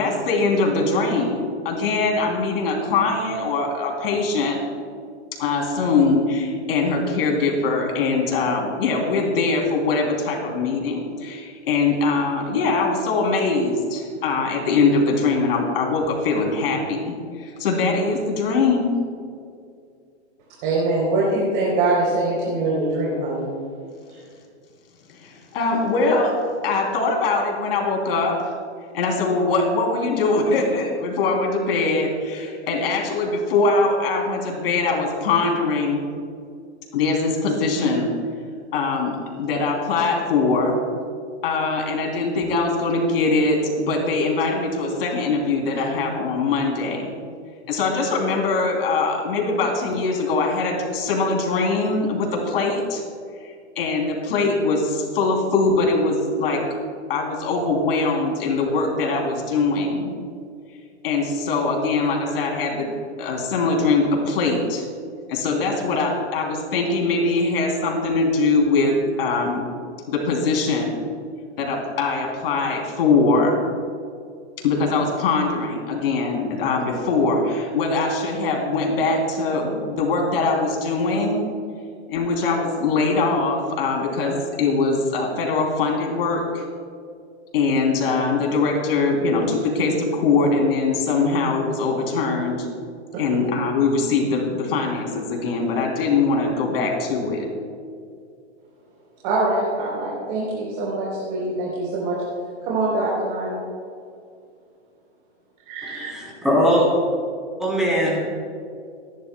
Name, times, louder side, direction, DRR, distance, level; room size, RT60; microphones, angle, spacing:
voice 1, 0.0-4.6 5.4-19.0 25.2-28.5 28.9-36.1 36.9-38.1 38.7-40.8 41.4-47.2 47.7-53.0 53.7-56.6 57.1-60.1 61.0-62.9 63.2-64.8 65.3-69.7 70.1-71.0 71.6-73.6 74.6-81.5 82.1-86.6 87.5-92.7 93.2-97.5, left 3 dB, 55° left, 1 dB, 3.3 m, -22 dB
voice 2, 20.6-23.5 99.2-102.2 102.6-103.6 105.7-106.1, right 2 dB, 40° right, -5 dB, 3.7 m, -23 dB
voice 3, 105.8-106.9 107.6-108.2, equal, ahead, -5 dB, 3.4 m, -20 dB
26.5 x 11.5 x 2.3 m, 2.3 s
hypercardioid pair, 155°, 35 cm